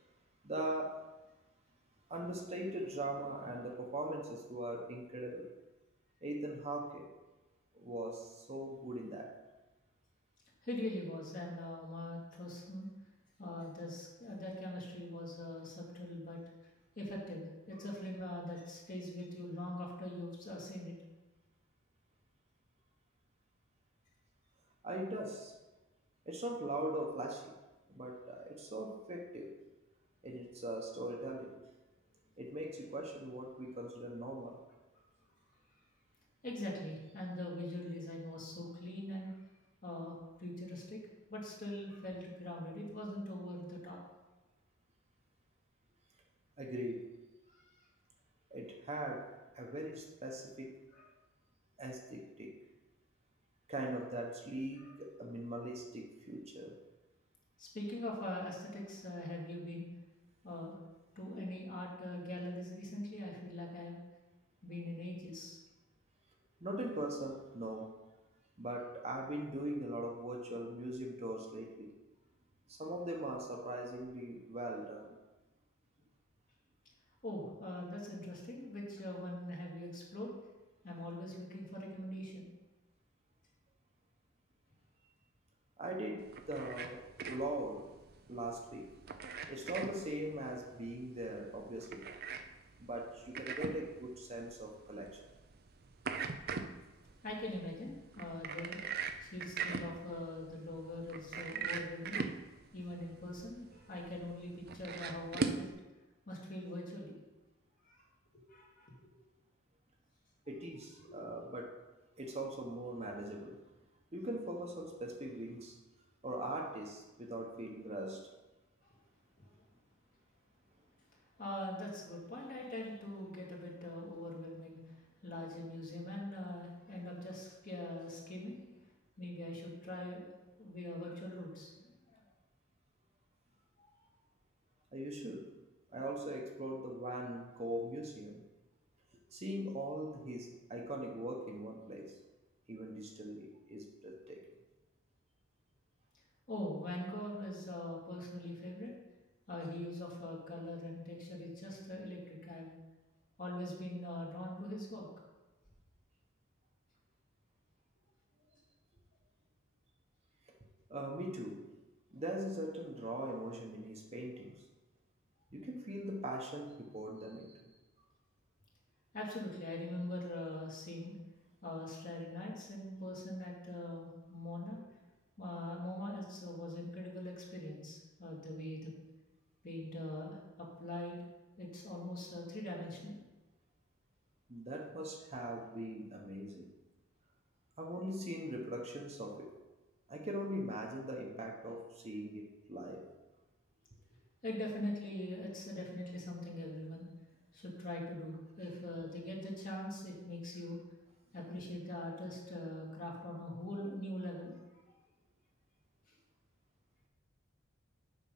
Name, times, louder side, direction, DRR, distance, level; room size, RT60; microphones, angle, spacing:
voice 1, 0.4-1.0 2.1-5.5 6.2-7.1 7.7-9.3 24.8-25.5 26.3-27.5 27.9-29.6 30.2-31.6 32.4-34.6 46.6-47.0 48.5-49.3 49.5-50.7 51.8-52.5 53.7-56.8 66.6-67.9 68.6-71.9 72.7-75.2 85.8-87.9 88.3-88.9 89.5-92.1 92.8-95.2 110.5-111.7 112.2-113.6 114.1-115.8 116.2-118.2 134.9-135.5 135.9-138.4 139.3-142.1 142.7-144.5 160.9-161.6 162.1-164.6 165.5-167.7 184.5-186.7 187.8-189.5 190.1-193.1, right 1 dB, 30° right, 1 dB, 1.0 m, -41 dB
voice 2, 10.6-12.9 13.4-16.4 17.0-20.9 36.4-39.4 39.8-41.0 41.3-44.0 47.5-47.6 50.9-51.1 54.7-54.9 57.6-59.9 60.4-60.8 61.2-64.0 64.6-65.6 77.2-80.3 80.8-82.5 97.2-98.8 99.2-102.2 102.7-105.7 106.3-107.2 107.8-108.0 108.3-108.9 111.0-111.2 118.8-118.9 119.4-119.5 121.4-125.0 125.2-128.8 129.2-130.3 130.6-132.2 133.8-133.9 146.5-148.9 149.5-152.7 153.4-155.1 169.1-171.2 171.6-174.8 175.4-178.9 179.6-181.2 181.6-183.2 194.4-197.1 197.5-200.8 201.3-204.6, left 1 dB, 40° left, -3 dB, 2.2 m, -43 dB
Soap Dispenser, 86.2-105.7, right 5 dB, 50° right, 0.6 m, -42 dB
7.5 x 5.5 x 5.5 m, 1.1 s
head